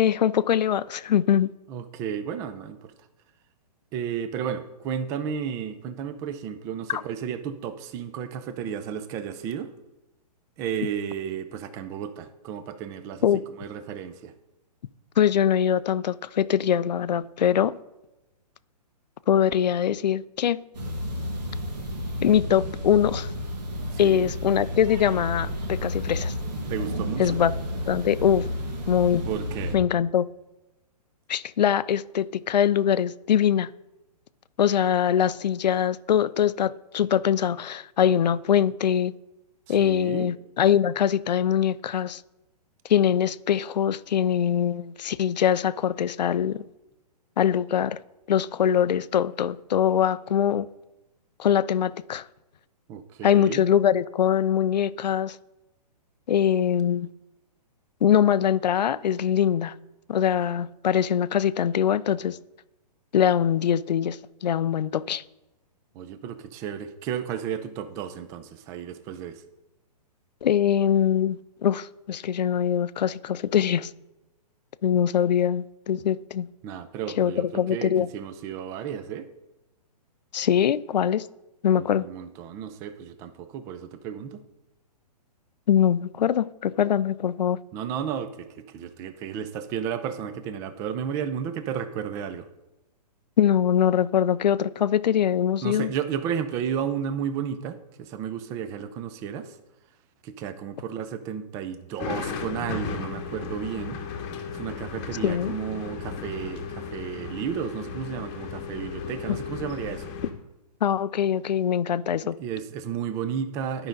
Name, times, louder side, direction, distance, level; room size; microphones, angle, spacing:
voice 1, 0.0-1.5 6.9-7.0 13.2-13.4 15.2-17.8 19.3-20.6 22.2-23.3 24.0-26.3 27.2-27.5 27.9-28.5 28.9-29.2 29.7-30.3 31.3-33.7 34.6-39.1 39.7-42.2 42.9-46.6 47.4-48.0 48.3-50.7 51.4-52.3 53.2-55.4 56.3-57.1 58.0-59.7 60.1-62.4 63.1-65.2 70.4-73.9 74.8-76.5 77.2-78.1 80.3-81.3 81.6-82.1 85.7-87.6 93.4-95.9 105.2-105.6 110.8-112.4, left 9 dB, 90° left, 0.4 m, -23 dB
voice 2, 1.7-2.9 3.9-9.7 10.6-13.3 13.6-14.3 24.0-24.3 26.7-27.4 29.3-29.8 39.7-40.3 52.9-53.6 65.9-69.4 76.6-79.3 81.8-84.4 87.7-92.5 95.6-99.6 100.2-104.0 104.5-110.1 112.2-113.9, right 8 dB, 15° right, 0.3 m, -33 dB
sound 1, 20.7-29.8, equal, 85° right, 1.8 m, -31 dB
sound 2, 102.0-110.3, left 5 dB, 25° left, 0.9 m, -35 dB
11.5 x 5.3 x 3.7 m
hypercardioid pair, 145°, 21 cm